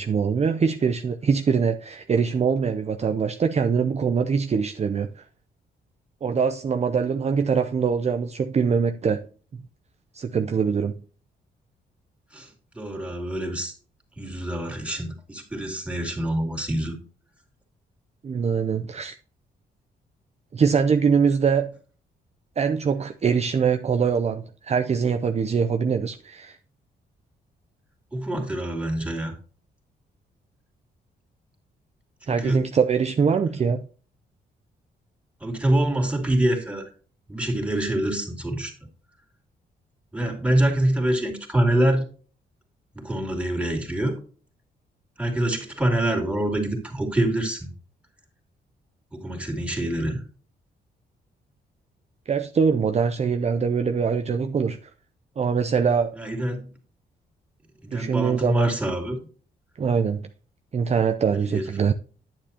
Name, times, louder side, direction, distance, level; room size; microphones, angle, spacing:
voice 1, 0.0-5.2 6.2-9.2 9.5-9.6 10.1-10.9 18.2-19.1 20.5-21.7 22.6-26.6 32.3-33.9 52.3-54.8 55.4-56.2 57.9-58.7 59.8-60.3 60.7-61.9, right 6 dB, 35° right, 0.5 m, -23 dB
voice 2, 12.8-13.7 14.2-17.0 28.1-29.3 32.3-32.7 35.4-36.9 37.3-38.7 40.1-42.0 42.9-44.2 45.2-47.7 49.1-50.2 56.2-56.7 57.8-59.2 61.4-61.7, right 1 dB, 5° right, 2.7 m, -25 dB
9.1 x 7.4 x 2.9 m
cardioid pair, 80°, 18 cm